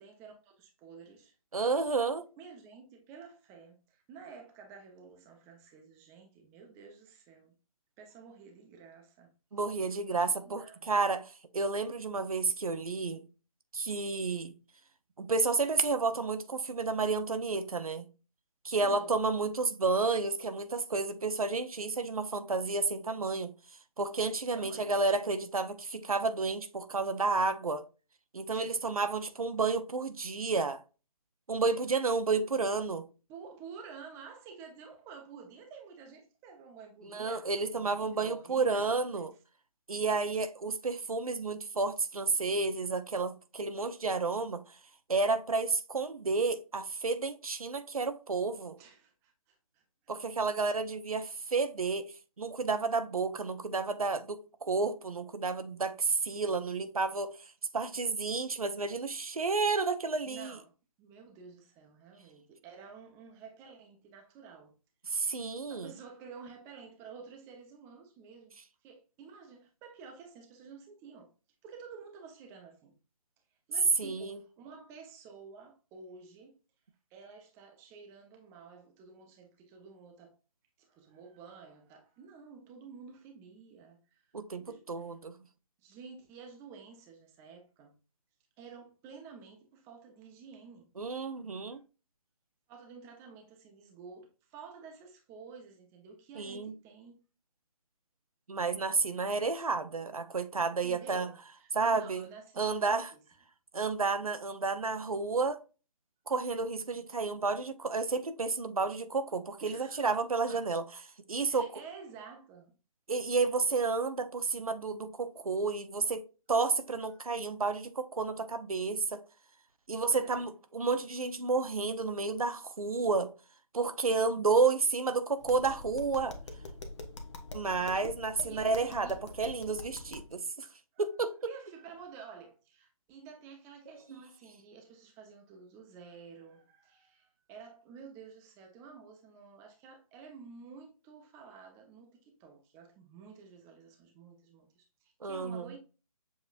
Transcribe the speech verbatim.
dentes eram todos podres. Uhum. Minha gente, pela fé, na época da Revolução Francesa, gente, meu Deus do céu, a pessoa morria de graça. Morria de graça, Não porque, dá. cara, eu lembro de uma vez que eu li que o pessoal sempre se revolta muito com o filme da Maria Antonieta, né? Que ela Hum, toma muitos banhos, que é muitas coisas. E o pessoal, gente, isso é de uma fantasia sem tamanho. Porque não antigamente a é. galera acreditava que ficava doente por causa da água. Então eles tomavam, tipo, um banho por dia. Um banho por dia não, um banho por ano. Por, por ano, assim, quer dizer, um banho por dia, tem muita gente que bebe um banho por Não, dia. eles tomavam Coisa banho por horrível. ano. E aí os perfumes muito fortes franceses, aquela, aquele monte de aroma, era para esconder a fedentina que era o povo. Porque aquela galera devia feder, não cuidava da boca, não cuidava da- do corpo, não cuidava da axila, não limpava as partes íntimas. Imagina o cheiro daquilo ali. Não, meu Deus do céu, realmente. Era um, um repelente natural. A Sim, pessoa criou um repelente para outros seres humanos mesmo. Porque, imagina, mas pior que assim, as pessoas não sentiam. Porque todo mundo estava se cheirando assim. Mas, tipo, sim. uma pessoa hoje, ela está cheirando mal. é- Todo mundo sente porque todo mundo tá, tipo, tomou banho, tá? Não, todo mundo fedia. O tempo todo. Gente, e as doenças nessa época eram plenamente por falta de higiene. Uhum, Falta de um tratamento assim de esgoto, falta dessas coisas, entendeu? Que a gente sim. tem. Mas nasci na era errada. A coitada ia estar, Eu, não, eu sabe, nasci andar, certíssima. andar na, andar na rua correndo o risco de cair um balde de cocô. Eu sempre penso no balde de cocô, porque eles atiravam pela janela. Isso, oco- Exato. e, e aí você anda por cima do, do cocô e você torce pra não cair um balde de cocô na tua cabeça. E você tá Olha, um monte de gente morrendo no meio da rua porque andou em cima do cocô da rua. Mas nasci e na era assim, errada, e, porque é lindo os vestidos. minha filha, pelo amor de Deus, olha, ainda tem aquela questão assim de as pessoas faziam tudo do zero. Era, meu Deus do céu, tem uma moça no, acho que ela, ela é muito falada no TikTok. Ela tem muitas visualizações, muitas, muitas. Que é uma Uhum. loira.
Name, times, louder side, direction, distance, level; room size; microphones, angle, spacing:
voice 1, 0.0-1.3 2.4-7.5 8.0-9.3 10.3-10.9 18.7-19.1 24.5-24.9 28.5-28.9 32.3-32.5 33.3-39.3 48.8-49.8 57.8-58.0 60.2-60.7 61.0-64.7 65.7-68.5 68.8-71.3 71.6-72.9 73.7-76.6 77.1-80.4 80.8-84.2 84.6-85.2 85.8-88.0 88.6-90.9 91.2-91.8 92.7-97.2 100.2-100.4 100.8-102.8 103.1-103.2 109.6-110.2 110.5-110.7 111.4-112.7 117.1-117.2 120.1-120.5 127.8-128.1 128.4-129.1 130.9-131.0 131.4-145.8, right 5 dB, 15° right, 0.8 m, -51 dB
voice 2, 1.5-2.2 9.5-13.3 13.7-14.5 15.2-18.1 18.6-23.5 24.0-27.8 28.3-30.8 31.5-33.0 37.0-39.3 39.9-44.8 45.1-48.8 50.1-57.3 57.7-60.6 65.1-65.9 74.0-74.4 84.3-85.4 91.0-91.8 96.4-96.7 98.5-101.3 101.7-102.3 102.6-103.1 103.7-105.6 106.3-110.8 111.3-111.7 113.1-116.2 116.5-119.2 119.9-123.3 123.7-126.4 127.5-129.1 129.4-130.7 131.0-131.4 134.1-134.2 145.2-145.7, right 4 dB, 75° right, 0.7 m, -31 dB
Tap, 125.4-130.3, left 2 dB, 50° left, 1.0 m, -45 dB
7.1 x 3.0 x 2.4 m
figure-of-eight pair, 140°, 19 cm